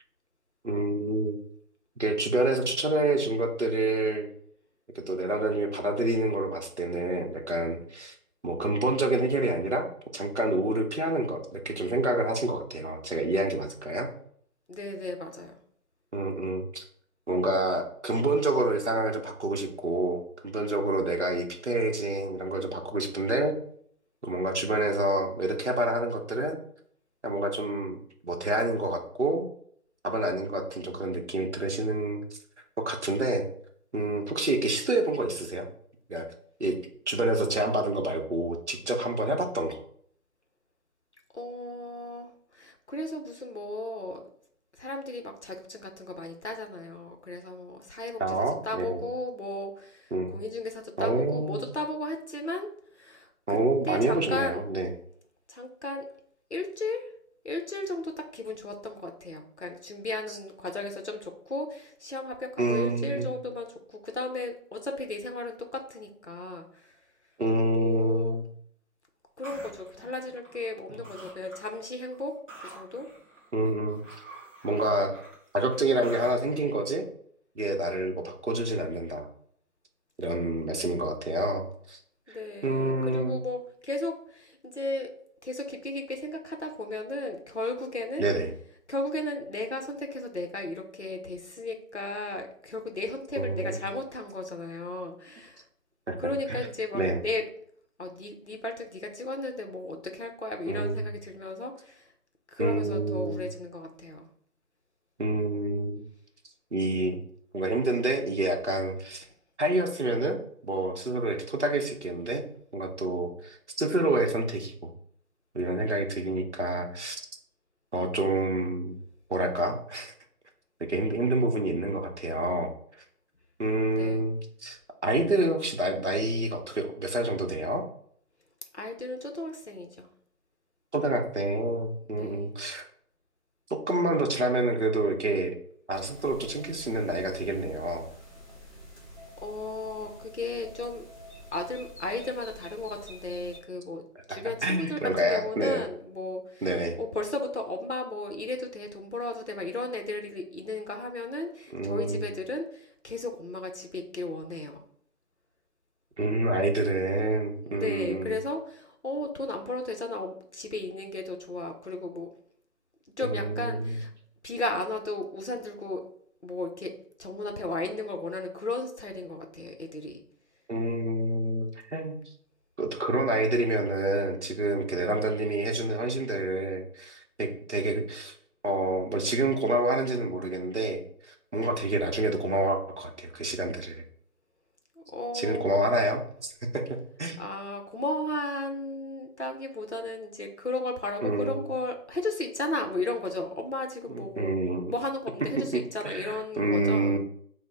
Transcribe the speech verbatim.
음. 이게 주변에서 추천해 준 것들을 이렇게 또 내담자중에 받아들이는 걸로 봤을 때는 약간 뭐 근본적인 해결이 아니라 잠깐 오후를 피하는 것 이렇게 좀 생각을 하신 것 같아요. 제가 이해한 게 맞을까요? 네네, 맞아요. 음, 음. 뭔가 근본적으로 일상을 좀 바꾸고 싶고 근본적으로 내가 이 피폐해진 이런 걸 좀 바꾸고 싶은데 또 뭔가 주변에서 왜 이렇게 해봐라 하는 것들은 그냥 뭔가 좀 뭐 대안인 것 같고 답은 아닌 것 같은 좀 그런 느낌이 들으시는 것 같은데 음, 혹시 이렇게 시도해 본 거 있으세요? 그러니까 이 주변에서 제안받은 거 말고 직접 한번 해봤던 거. 어, 그래서 무슨 뭐, 사람들이 막 자격증 같은 거 많이 따잖아요. 그래서 뭐 사회복지사도 아, 네. 따보고, 뭐, 음, 공인중개사도 따보고, 뭐도 오, 따보고 했지만, 오, 그때 많이 잠깐, 해보셨네요. 네. 잠깐 일주일? 일주일 정도 딱 기분 좋았던 것 같아요. 그냥 준비하는 과정에서 좀 좋고, 시험 합격하고 일주일 음, 정도만 좋고, 그 다음에 어차피 내 생활은 똑같으니까, 뭐, 음, 그런 거죠. 달라질 게 뭐 없는 거죠. 그냥 잠시 행복? 그 정도? 음, 뭔가 자격증이라는 게 하나 생긴 거지? 이게 나를 뭐 바꿔주진 않는다. 이런 말씀인 것 같아요. 네. 그리고 음, 뭐 계속 이제 계속 깊게 깊게 생각하다 보면은 결국에는 네네. 결국에는 내가 선택해서 내가 이렇게 됐으니까 결국 내 선택을 내가 음, 잘못한 거잖아요. 그러니까 이제 막 네. 내, 아, 니, 니 발등 니가 찍었는데 뭐 어떻게 할 거야? 뭐 이런 음, 생각이 들면서 그러면서 더 음, 우울해지는 것 같아요. 음, 이, 뭔가 힘든데, 이게 약간 하이였으면은 뭐 스스로 이렇게 토닥일 수 있겠는데, 뭔가 또 스스로의 선택이고, 이런 생각이 드니까, 어, 좀, 뭐랄까, 되게 힘든, 힘든 부분이 있는 것 같아요. 네. 음, 아이들은 혹시 나, 나이가 어떻게, 몇 살 정도 돼요? 아이들은 초등학생이죠. 초등학생, 음, 네. 조금만 더 지나면은 그래도 이렇게, 아, 스스로 또 챙길 수 있는 나이가 되겠네요. 어, 그게 좀 아들, 아이들마다 다른 것 같은데, 그 뭐, 주변 친구들 같은 그런가요? 네. 경우는 뭐, 네네. 뭐 벌써부터 엄마 뭐 이래도 돼, 돈 벌어도 돼, 막 이런 애들이 있는가 하면은 저희 집 음, 애들은 계속 엄마가 집에 있길 원해요. 음, 아이들은, 네, 음, 그래서 어, 돈 안 벌어도 되잖아. 어, 집에 있는 게 더 좋아. 그리고 뭐, 좀 약간 음, 비가 안 와도 우산 들고 뭐 이렇게 정문 앞에 와 있는 걸 원하는 그런 스타일인 것 같아요, 애들이. 음, 또 그런 아이들이면은 지금 이렇게 내담자님이 해주는 헌신들 되게, 되게, 어, 뭐 지금 고마워하는지는 모르겠는데 뭔가 되게 나중에도 고마워할 것 같아요. 그 시간들을. 지금 어, 고마워하나요? 아, 고마워한다기보다는 이제 그런 걸 바라고 그런 음, 걸 해줄 수 있잖아. 뭐 이런 거죠. 엄마 지금 뭐, 뭐, 뭐 음, 하는 거 없는데 해줄 수 있잖아. 이런 거죠. 음,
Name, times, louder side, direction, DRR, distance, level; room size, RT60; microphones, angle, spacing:
voice 1, 0.6-1.4 2.0-4.3 4.9-8.2 8.4-9.9 10.1-14.1 16.1-16.9 17.3-23.6 24.2-26.6 27.2-28.0 28.2-29.5 30.0-32.4 32.8-33.5 33.9-35.7 36.1-36.2 36.6-36.8 37.1-39.8 48.2-49.0 50.1-50.4 51.0-51.7 53.5-54.9 60.3-60.4 62.6-63.3 67.4-68.5 73.5-74.2 74.6-75.1 75.5-77.1 77.6-79.3 80.2-82.0 82.3-82.4 82.6-83.4 88.2-88.5 93.4-93.8 96.1-96.2 96.5-96.6 96.9-97.2 100.7-100.9 102.6-103.4 105.2-106.0 106.7-107.2 107.5-109.2 109.6-112.4 112.7-114.9 115.5-117.2 117.9-119.0 119.3-120.1 120.8-122.7 123.6-124.8 125.0-127.8 130.9-132.8 133.7-135.5 135.9-138.1 144.3-145.8 146.6-147.0 151.7-152.2 156.2-158.4 163.2-164.0 170.7-172.2 172.8-178.3 178.6-184.0 185.3-187.4 191.2-191.6 194.1-194.9 195.7-197.2, right 1 dB, 50° right, 3 dB, 0.7 m, -28 dB
voice 2, 14.7-15.6 41.3-44.2 44.8-52.7 52.9-53.6 53.8-54.7 55.5-56.0 56.5-57.1 57.4-67.0 67.6-68.4 69.4-73.1 82.3-85.1 85.4-88.3 88.9-95.6 96.2-97.4 98.0-102.1 102.5-104.3 123.9-124.2 128.7-130.1 132.2-132.5 139.4-141.0 141.5-144.0 144.3-146.7 147.0-154.8 157.6-162.3 163.2-164.1 164.4-166.0 166.4-166.9 167.2-170.2 185.0-185.7 187.4-194.5 194.9-197.2, left 2 dB, 50° left, 4 dB, 0.7 m, -35 dB
sound 1, 69.4-70.8 71.0-71.8 72.1-76.6, right 2 dB, ahead, 1.5 m, -48 dB
sound 2, 135.9-143.6, left 1 dB, 25° left, 1.5 m, -48 dB
5.1 x 2.1 x 4.5 m, 0.62 s
figure-of-eight pair, 170°, 45 cm